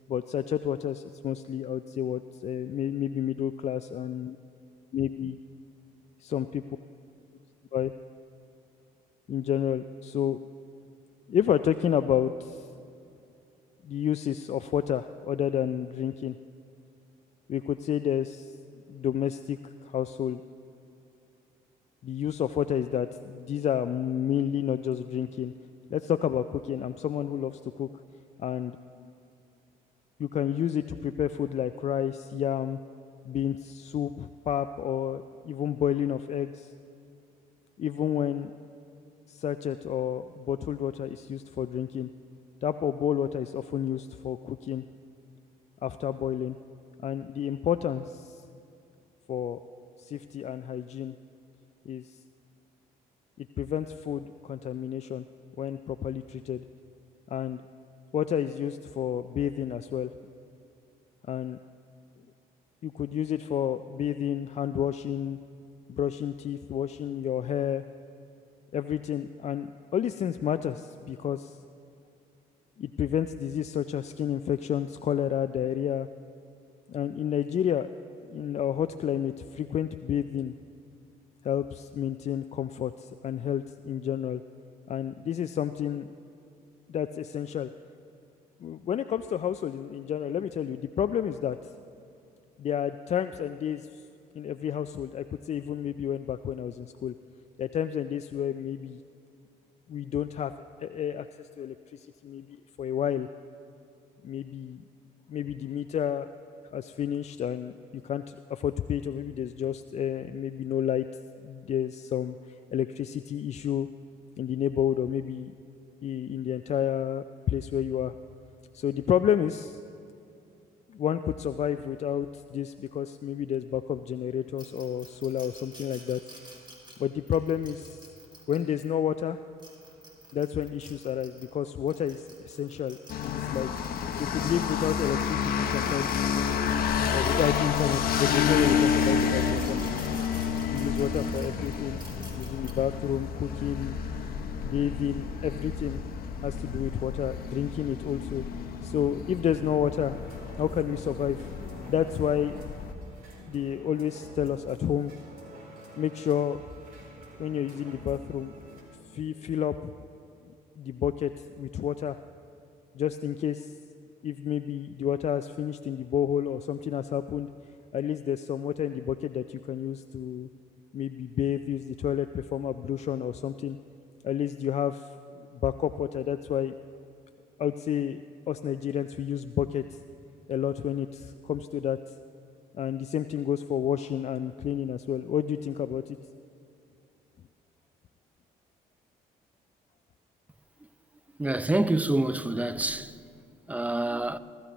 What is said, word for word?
But sachet waters, it's mostly, I would say, what uh, may, maybe middle class and maybe some people buy in general. So if we're talking about the uses of water other than drinking, we could say there's domestic household. The use of water is that these are mainly not just drinking. Let's talk about cooking. I'm someone who loves to cook, and you can use it to prepare food like rice, yam, beans, soup, pap, or even boiling of eggs. Even when sachet or bottled water is used for drinking, tap or boil water is often used for cooking after boiling. And the importance for safety and hygiene is it prevents food contamination when properly treated. And water is used for bathing as well. And you could use it for bathing, hand washing, brushing teeth, washing your hair, everything. And all these things matters because it prevents disease such as skin infections, cholera, diarrhea. And in Nigeria, in our hot climate, frequent bathing helps maintain comfort and health in general. And this is something that's essential. When it comes to household in, in general, let me tell you, the problem is that there are times and days in every household, I could say even maybe when back when I was in school, there are times and days where maybe we don't have uh, access to electricity maybe for a while. Maybe, maybe the meter has finished and you can't afford to pay it, or maybe there's just uh, maybe no light, there's some electricity issue in the neighborhood or maybe in the entire place where you are. So the problem is one could survive without this because maybe there's backup generators or solar or something like that. But the problem is when there's no water, that's when issues arise because water is essential. It's like you could live without electricity sometimes, or without internet, but you know you can survive without water. You use water for everything, using the bathroom, cooking, bathing, everything has to do with water, drinking it also. So if there's no water, how can we survive? That's why they always tell us at home, make sure when you're using the bathroom, fill up the bucket with water, just in case if maybe the water has finished in the borehole or something has happened, at least there's some water in the bucket that you can use to maybe bathe, use the toilet, perform ablution or something. At least you have backup water. That's why I would say us Nigerians, we use buckets a lot when it comes to that. And the same thing goes for washing and cleaning as well. What do you think about it? Yeah, thank you so much for that. Uh,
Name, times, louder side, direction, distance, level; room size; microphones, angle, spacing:
voice 1, 0.1-4.4 4.9-5.4 6.2-6.6 7.7-7.9 9.3-10.4 11.3-12.7 13.8-16.4 17.5-18.5 18.9-20.4 22.0-25.5 25.9-27.9 28.4-29.1 30.2-32.8 33.2-36.7 37.8-38.5 39.3-42.1 42.6-44.8 45.8-46.6 47.0-48.4 49.3-49.6 50.0-51.1 51.9-52.2 53.4-55.3 55.6-56.6 57.3-57.6 58.1-60.1 61.3-61.6 62.8-65.4 65.9-67.8 68.7-71.6 72.8-76.1 76.9-77.9 78.2-80.5 81.4-84.4 84.9-86.1 86.9-87.7 88.6-91.7 92.6-94.0 94.4-97.1 97.6-99.0 99.9-100.5 100.8-103.3 104.2-104.8 105.3-106.3 106.7-111.1 111.4-113.9 114.4-115.5 116.0-118.1 118.7-119.8 120.9-126.2 127.0-128.1 128.5-129.4 130.3-133.7 134.2-136.3 137.1-139.8 140.7-142.0 142.3-144.0 144.6-146.0 146.4-150.2 150.6-151.5 151.9-152.5 153.4-155.1 156.0-156.6 157.4-158.5 159.1-160.0 160.8-162.2 162.9-163.7 164.2-167.5 167.9-170.5 170.9-173.8 174.2-176.7 177.6-180.0 180.5-182.1 182.8-186.2, left 9 dB, 45° left, 0.4 m, -30 dB
sound 1, 124.6-128.9 129.4-131.5 131.9-136.2 136.5-142.7, right 1 dB, 30° right, 3.5 m, -49 dB
sound 2, 133.1-152.9, left 7 dB, 65° left, 0.9 m, -30 dB
sound 3, 150.1-158.8, right 1 dB, 60° right, 3.5 m, -47 dB
voice 2, 191.4-193.2 193.7-194.4, right 1 dB, 10° right, 0.5 m, -27 dB
20.0 x 13.0 x 3.0 m
supercardioid pair, 70°, 17 cm